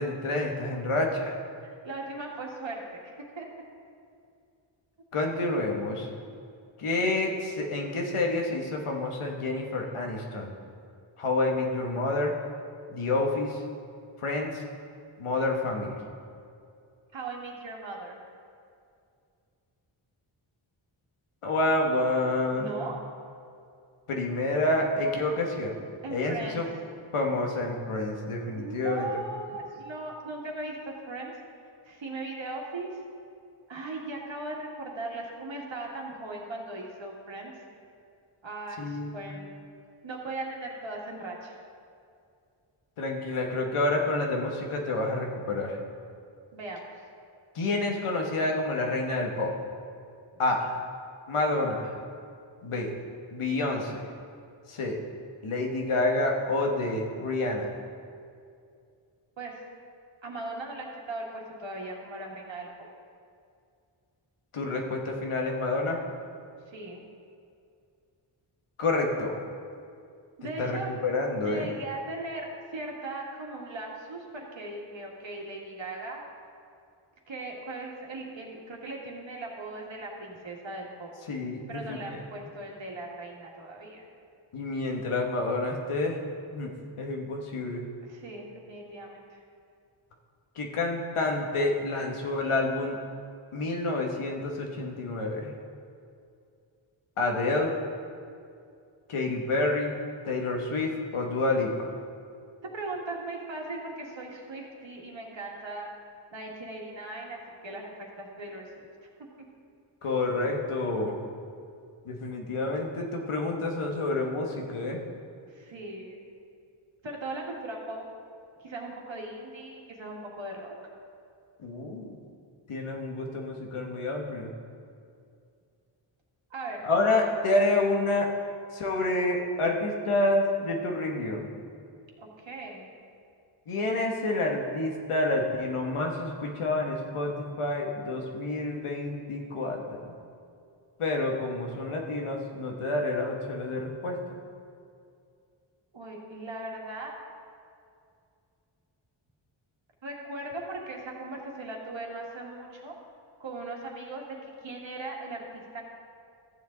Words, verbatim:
Tres, estás en racha. La última fue suerte. Continuemos. ¿Qué, ¿En qué serie se hizo famosa Jennifer Aniston? How I Met Your Mother, The Office, Friends, Modern Family. How I Met Your Mother. Guau, guau. No. Primera equivocación. En Ella Friends. Se hizo famosa en Friends, definitivamente. No, no, nunca me he visto Friends. Sí me vi The Office. Ay, ya acabo de recordarlas. Como estaba tan joven cuando hizo Friends. Ay, sí. Bueno. No podía tener todas en racha. Tranquila, creo que ahora con la de música te vas a recuperar. Veamos. ¿Quién es conocida como la reina del pop? A. Madonna. B. Beyoncé. C. Lady Gaga o D. Rihanna. Pues a Madonna no le han quitado el puesto todavía como la reina del pop. ¿Tu respuesta final es Madonna? Sí. Correcto. Te de estás hecho, recuperando, ¿eh? Llegué a tener cierta como un lapsus porque dije, ok, Lady Gaga, que cuál es el, el, creo que le tienen el apodo es de la princesa del pop. Sí. Pero no le han puesto el de la reina todavía. Y mientras Madonna esté, es imposible. Sí, definitivamente. ¿Qué cantante lanzó el álbum mil novecientos ochenta y nueve? Adele, Katy Perry, Taylor Swift o Dua Lipa. Esta pregunta es muy fácil porque soy Swiftie y me encanta mil novecientos ochenta y nueve, así que la respuesta es Taylor Swift. Correcto. Definitivamente tus preguntas son sobre música, ¿eh? Sí. Sobre todo la cultura pop. Quizás un poco de indie, quizás un poco de rock. Uh, tienes un gusto musical muy amplio. A ver. Ahora te haré una sobre artistas de tu región. Ok. ¿Quién es el artista latino más escuchado en Spotify dos mil veinticuatro? Pero como son latinos, no te daré las opciones de respuesta. Uy, la verdad, recuerdo porque esa conversación la tuve no hace mucho con unos amigos de que quién era el artista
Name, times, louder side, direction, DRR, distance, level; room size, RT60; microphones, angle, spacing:
voice 1, 0.0-1.4 5.1-6.1 6.8-10.5 11.2-12.3 12.9-13.6 14.2-14.6 15.2-16.0 21.4-22.7 24.1-25.7 26.1-26.7 27.1-29.1 38.8-39.2 43.0-45.8 47.5-49.5 50.4-50.7 51.3-52.0 52.6-52.9 53.3-54.0 54.7-55.0 55.4-57.8 64.5-66.0 68.8-69.3 70.6-71.7 81.3-82.2 84.5-86.2 86.5-86.7 87.0-87.8 90.5-93.0 93.5-95.5 97.2-97.7 99.1-100.0 100.2-101.9 110.0-111.2 112.0-115.0 121.6-122.2 122.7-124.5 126.8-128.3 128.7-131.6 133.7-140.1 141.0-144.2, left 2 dB, 85° left, 1 dB, 1.4 m, -28 dB
voice 2, 1.8-3.5 17.1-18.2 22.5-23.0 26.0-26.6 28.5-31.3 31.9-33.0 33.7-37.5 38.4-39.5 40.0-41.5 46.5-46.8 59.4-59.6 60.2-62.9 66.7-67.0 70.4-70.9 71.4-76.2 77.3-81.1 81.7-84.1 88.0-89.4 102.6-105.9 106.3-108.9 109.2-109.3 115.5-116.2 117.0-118.1 118.6-120.8 126.5-126.8 132.2-133.0 145.9-147.1 150.0-152.9 153.4-155.8, right 2 dB, 65° right, -1 dB, 1.9 m, -38 dB
14.0 x 7.5 x 3.9 m, 2.4 s
cardioid pair, 50°, 49 cm